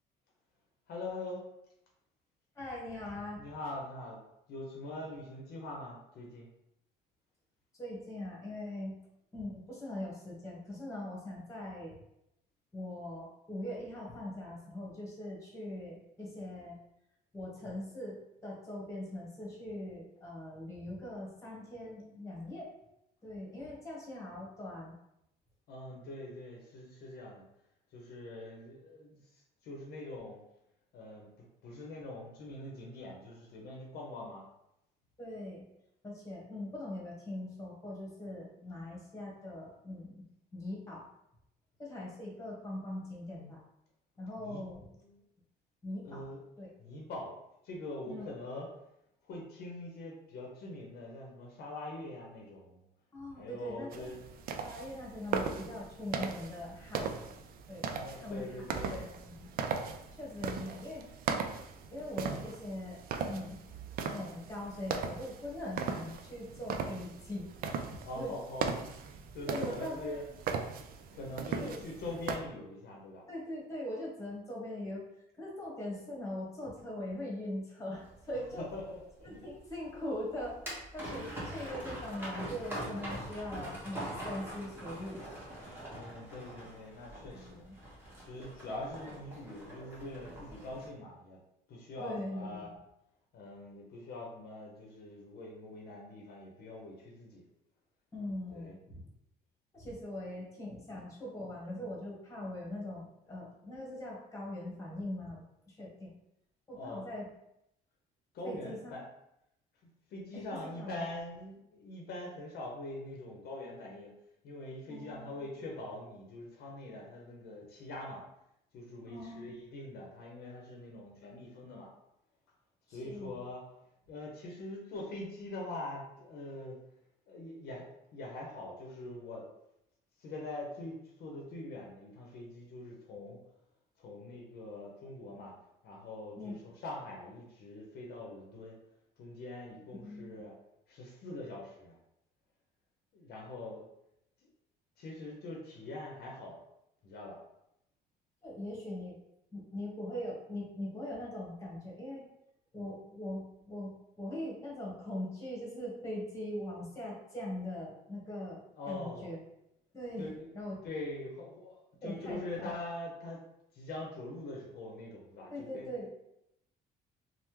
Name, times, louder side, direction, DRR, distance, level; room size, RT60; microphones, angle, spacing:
voice 1, 0.9-1.4 3.4-4.2 4.5-6.5 25.7-27.4 27.9-29.2 29.6-30.4 30.9-31.3 31.6-34.4 44.4-45.2 46.0-46.4 46.8-47.4 47.6-48.7 49.2-52.9 53.3-54.2 57.9-59.1 68.0-68.7 69.3-70.2 71.1-73.2 78.7-79.4 85.9-87.7 88.2-91.4 91.7-92.7 93.3-97.4 98.5-98.7 106.7-107.0 108.3-109.0 110.1-114.1 114.4-118.2 118.7-121.9 122.9-123.6 124.1-126.8 127.3-127.9 128.1-129.4 130.2-133.4 134.0-135.5 135.8-138.8 139.2-140.5 140.9-142.0 143.1-143.8 145.0-146.6 147.0-147.4 158.8-159.3 160.2-160.5 160.8-163.4 163.7-165.9, left 2 dB, 70° left, -1 dB, 0.7 m, -43 dB
voice 2, 2.5-3.4 7.7-8.9 9.3-11.9 12.7-16.8 17.3-22.7 23.2-24.9 35.2-35.6 36.0-40.2 40.5-41.0 41.8-43.6 44.2-44.9 45.8-46.3 46.6-46.7 48.1-48.3 53.1-54.1 54.6-57.1 57.7-57.9 58.2-59.5 60.2-61.1 61.9-63.0 63.3-63.6 64.0-67.5 68.1-68.3 69.5-70.2 71.6-71.8 73.3-75.0 75.4-78.7 79.2-85.2 87.3-87.8 92.0-92.7 98.1-99.0 99.7-106.1 106.7-107.3 108.4-108.9 110.3-111.1 114.9-115.5 119.0-119.6 122.9-123.4 136.4-136.5 140.0-140.4 148.4-149.2 149.5-152.2 152.7-159.4 159.9-160.8 162.0-162.7 165.5-166.1, left 1 dB, 20° left, -3 dB, 1.1 m, -41 dB
sound 1, 53.9-72.4, right 6 dB, 60° right, 0.4 m, -38 dB
sound 2, 77.9-90.9, right 1 dB, 10° right, 1.2 m, -44 dB
3.4 x 2.1 x 3.0 m, 0.81 s
cardioid pair, 110°, 17 cm